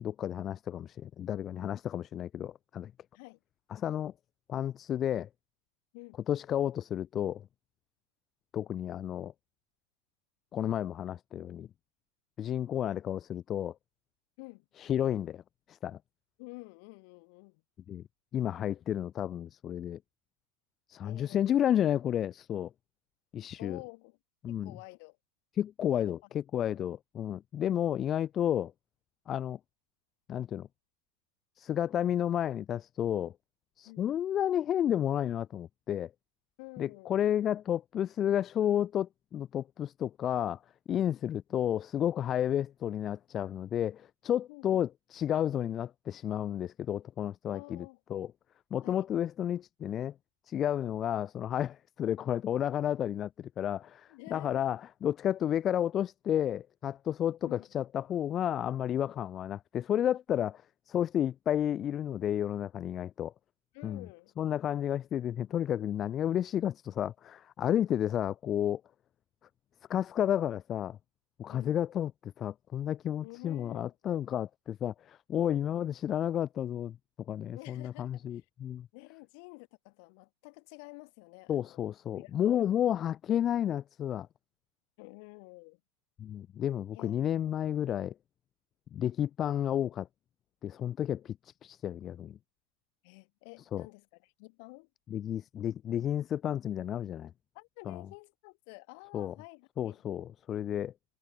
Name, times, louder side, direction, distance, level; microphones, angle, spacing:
voice 1, 0.0-2.9 3.7-4.1 4.5-5.3 6.3-7.4 8.5-9.3 10.5-11.7 12.4-13.7 14.8-15.4 15.7-16.0 17.9-18.0 18.3-20.0 20.9-22.7 23.3-23.8 24.4-24.7 25.6-28.7 29.3-29.6 30.3-30.7 31.6-33.3 33.8-36.1 36.8-40.6 40.9-47.8 48.1-48.3 48.7-50.1 50.5-63.3 63.8-64.1 64.4-68.8 69.9-71.0 71.4-77.0 77.3-78.9 81.5-84.3 86.2-88.1 88.9-90.1 90.6-91.4 91.6-92.4 93.7-93.8 95.1-97.3 97.9-98.0 99.1-99.3 99.8-100.9, left 10 dB, 30° left, 0.3 m, -31 dB
voice 2, 16.4-17.6 21.0-21.5 23.6-24.2 24.5-25.2 25.9-26.3 33.8-34.1 36.6-37.2 44.5-44.8 47.5-48.0 48.8-49.1 54.1-54.6 57.4-57.6 63.7-64.3 71.5-71.8 73.2-73.8 75.7-75.9 77.5-78.4 78.9-81.9 82.1-82.6 85.0-85.8 86.9-87.5 93.0-94.9 97.5-100.0, left 32 dB, 45° left, 1.4 m, -50 dB
figure-of-eight pair, 90°, 0 cm